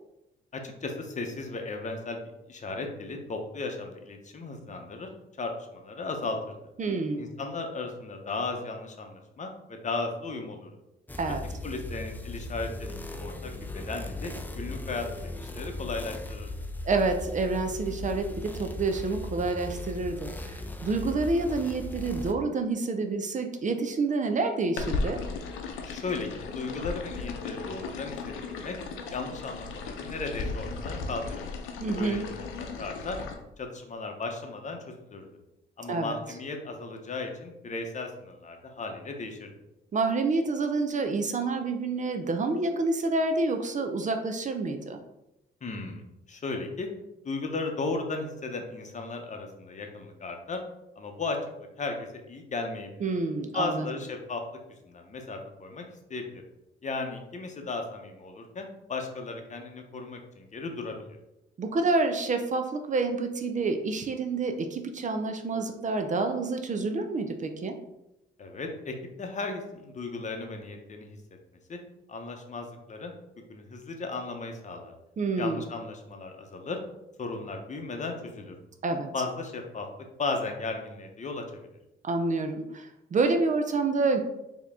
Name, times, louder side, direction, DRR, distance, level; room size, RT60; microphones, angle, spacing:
voice 1, 0.5-2.2 2.5-5.1 5.4-6.6 7.2-10.7 11.2-11.3 11.6-15.1 15.4-16.5 25.8-28.8 29.1-31.5 31.9-32.5 32.8-33.2 33.6-35.3 35.8-39.5 45.6-46.0 46.3-46.9 47.2-50.6 51.0-51.4 51.8-53.1 53.5-54.4 54.7-55.8 56.1-56.4 56.8-61.1 68.4-71.2 71.7-71.8 72.1-73.1 73.5-74.9 75.4-76.8 77.2-78.6 78.9-79.9 80.2-81.4, left 3 dB, 35° left, 4 dB, 0.8 m, -35 dB
voice 2, 6.8-7.3 11.2-11.4 16.8-25.2 31.8-32.2 35.9-36.2 39.9-45.0 53.0-53.9 61.6-67.8 75.2-75.6 78.8-79.1 82.0-84.2, right 3 dB, 40° right, 6 dB, 0.6 m, -28 dB
sound 1, 11.1-22.3, left 2 dB, 10° left, 0.4 m, -38 dB
sound 2, 24.8-33.3, left 4 dB, 90° left, 0.6 m, -36 dB
4.4 x 2.9 x 3.5 m, 0.88 s
cardioid pair, 90°, 20 cm